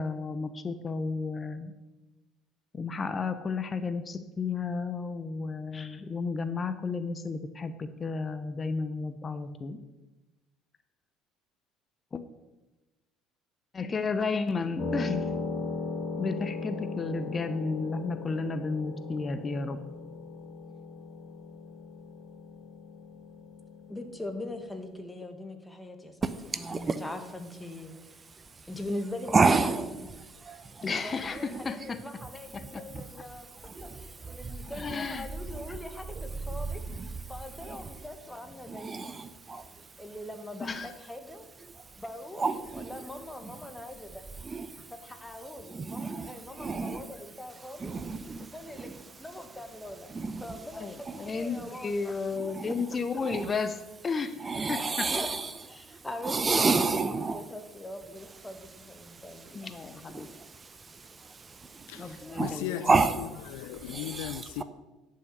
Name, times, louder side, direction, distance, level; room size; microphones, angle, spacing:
voice 1, 0.0-1.7 2.7-9.8 12.1-12.2 13.7-15.3 16.2-19.8 30.8-32.0 32.5-32.6 34.8-35.3 40.6-40.9 50.7-54.4 54.7-55.1 59.5-60.3 62.0-62.8, left 4 dB, 30° left, 0.8 m, -33 dB
sound 1, 14.8-25.0, left 3 dB, 45° left, 1.7 m, -38 dB
voice 2, 23.9-26.2 26.5-27.9 28.7-30.3 31.0-33.5 33.8-39.3 40.0-41.5 41.9-44.3 44.9-47.9 48.4-52.1 54.4-55.3 55.7-59.5, left 1 dB, 10° left, 1.6 m, -42 dB
voice 3, 26.2-27.0 29.3-29.8 30.4-30.8 31.5-31.6 33.8-34.0 34.3-34.4 37.0-37.1 38.7-39.7 42.4-42.9 44.4-44.8 45.7-47.0 47.8-48.9 50.1-50.4 51.6-51.7 52.6-52.8 53.2-53.5 54.4-55.5 56.2-57.4 59.0-59.2 60.1-62.6 62.8-63.2 63.9-64.6, right 4 dB, 30° right, 0.6 m, -30 dB
voice 4, 61.9-64.6, left 13 dB, 70° left, 0.4 m, -37 dB
10.5 x 5.7 x 6.6 m
figure-of-eight pair, 55°, 0 cm